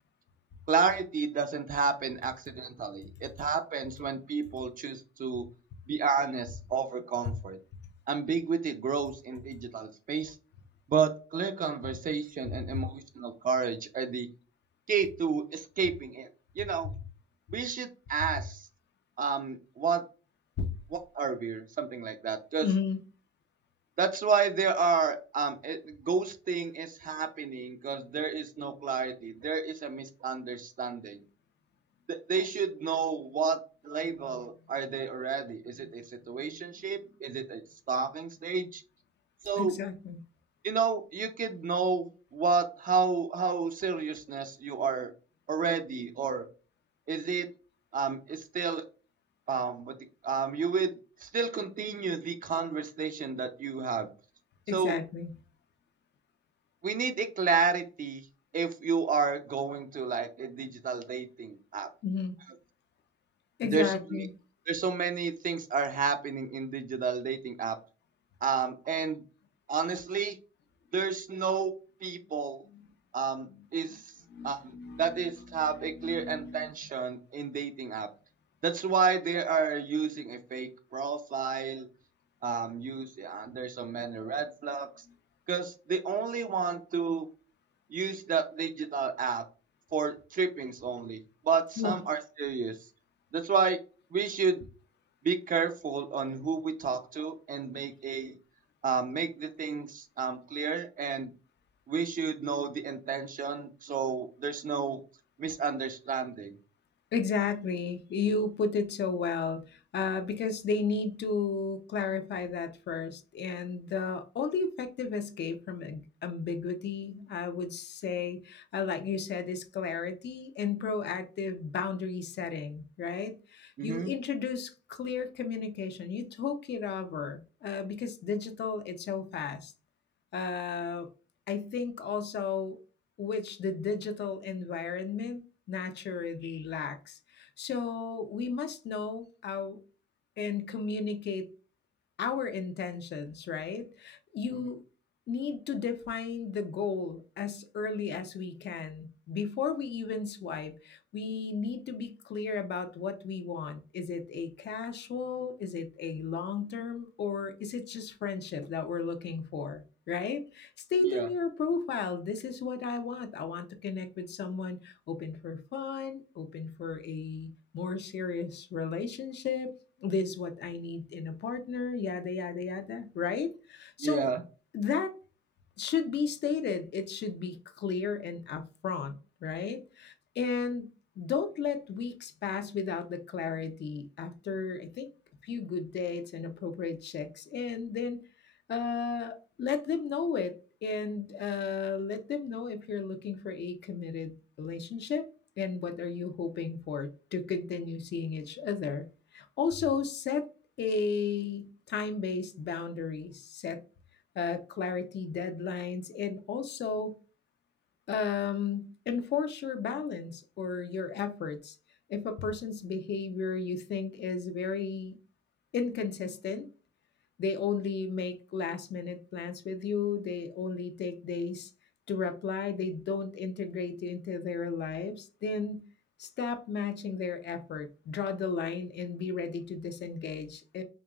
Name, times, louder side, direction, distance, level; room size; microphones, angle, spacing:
voice 1, 0.7-5.4 5.9-7.6 8.1-10.4 10.9-14.3 14.9-16.3 16.6-16.9 17.5-18.7 19.2-20.0 20.9-22.7 24.0-31.2 32.1-33.6 33.8-37.6 37.9-38.8 39.4-39.7 40.6-45.1 45.5-46.5 47.1-47.5 47.9-48.8 49.5-50.0 50.2-50.9 51.2-54.1 54.7-55.0 56.8-58.2 58.5-61.9 63.6-64.3 64.7-67.8 68.4-69.2 69.7-70.4 70.9-71.7 72.0-72.6 73.1-74.1 74.4-78.1 78.6-81.9 82.4-84.9 85.5-87.3 87.9-89.4 89.9-92.8 93.3-93.8 94.1-94.6 95.2-98.4 98.8-101.3 101.9-105.0 105.4-106.6 123.8-124.1 144.5-144.7 161.0-161.3 174.0-174.4, right 5 dB, 45° right, 0.6 m, -31 dB
voice 2, 22.6-23.0 34.2-34.4 36.4-36.5 39.6-40.2 54.7-55.3 62.0-62.3 63.6-64.3 72.7-72.8 73.5-73.6 74.3-75.2 76.0-76.7 91.8-92.0 107.1-129.7 130.3-131.1 131.5-132.8 133.2-135.4 135.7-139.8 140.4-141.5 142.2-144.8 145.3-169.7 170.0-174.3 174.7-175.1 175.8-180.9 181.2-185.1 185.4-188.2 188.7-190.5 190.8-195.3 195.6-199.1 199.3-200.5 200.8-203.8 204.4-207.2 208.1-211.8 212.1-215.2 215.7-216.7 217.4-221.7 222.1-225.8 226.2-230.8, left 5 dB, 60° left, 0.7 m, -34 dB
5.1 x 2.8 x 2.4 m
cardioid pair, 90°, 20 cm